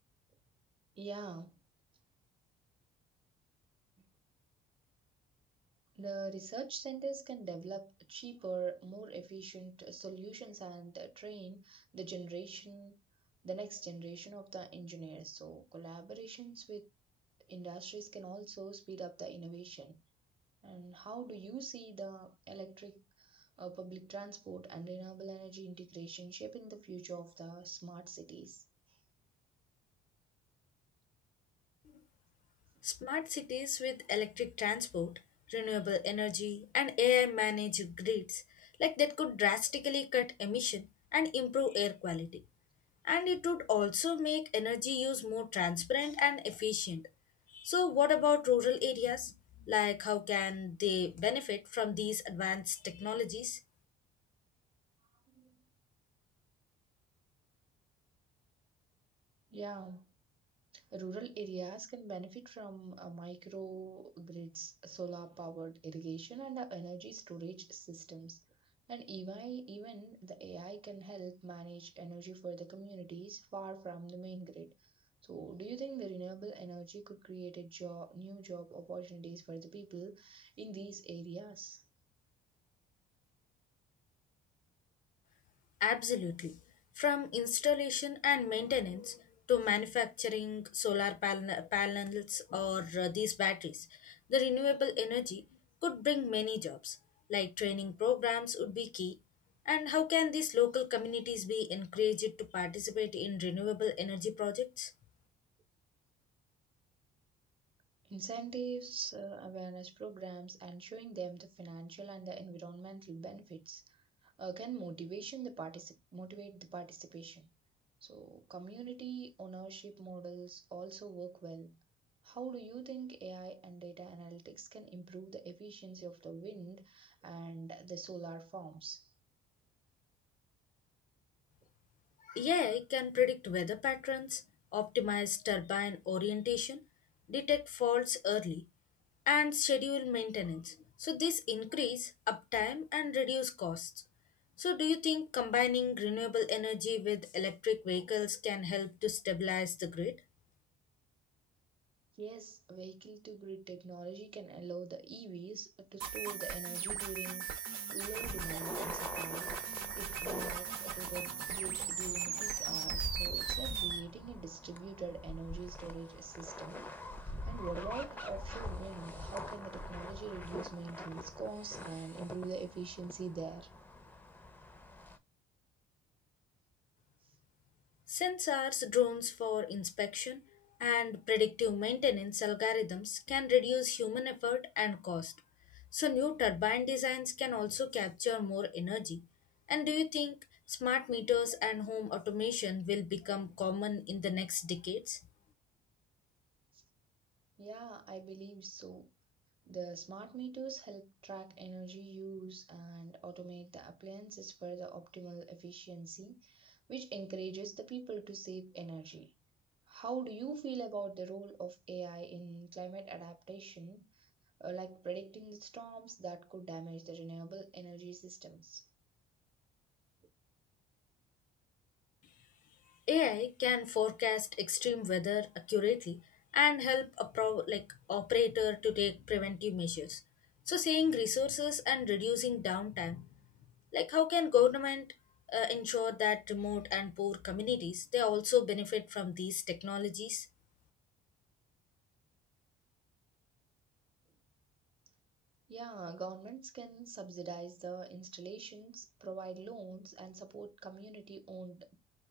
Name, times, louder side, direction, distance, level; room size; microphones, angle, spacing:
voice 1, 1.0-1.5 4.0-4.1 5.9-12.9 13.4-16.9 17.5-20.0 20.6-28.6 55.3-55.5 59.5-60.1 60.7-68.4 68.9-74.9 75.2-81.8 108.1-114.0 114.2-117.5 118.0-121.8 122.2-129.1 152.2-166.9 167.2-173.7 196.7-196.8 197.6-199.1 199.6-209.3 209.9-214.3 214.6-218.9 245.7-252.0, right 5 dB, 30° right, 0.8 m, -45 dB
voice 2, 32.8-35.2 35.5-42.4 43.0-47.1 47.5-49.3 49.6-53.6 85.8-86.6 87.0-89.2 89.5-95.4 95.8-97.0 97.3-99.2 99.7-104.9 132.3-134.4 134.7-136.8 137.3-138.7 139.3-143.9 144.6-150.2 178.1-180.4 180.8-185.3 185.9-189.3 189.7-190.4 190.7-195.2 223.1-226.2 226.5-230.2 230.7-233.3 233.9-235.1 235.5-240.5, left 8 dB, 50° left, 0.6 m, -33 dB
sound 1, 156.0-164.0, right 8 dB, 80° right, 0.8 m, -38 dB
sound 2, 158.1-175.2, left 2 dB, 10° left, 0.5 m, -45 dB
4.9 x 2.5 x 3.5 m
cardioid pair, 110°, 17 cm